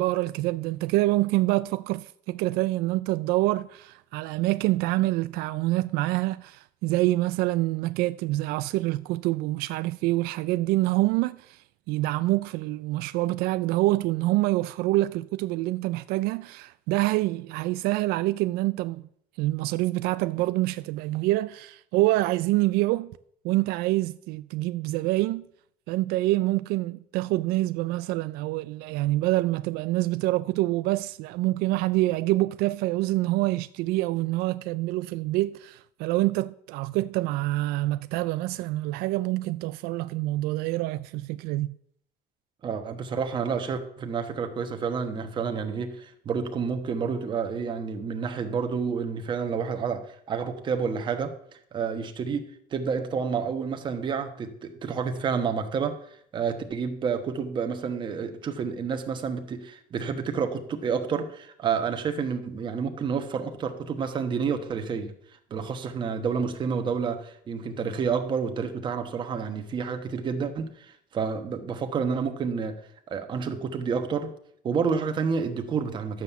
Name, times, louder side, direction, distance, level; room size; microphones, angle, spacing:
voice 1, 0.0-19.0 19.4-23.1 23.4-25.5 25.9-41.8, right 18 dB, 80° right, 0.4 m, -26 dB
voice 2, 42.6-51.3 51.7-56.0 56.3-65.1 65.5-72.8 73.1-74.3 74.6-76.2, right 6 dB, 30° right, 1.2 m, -29 dB
11.5 x 7.5 x 6.9 m
cardioid pair, 170°, 16 cm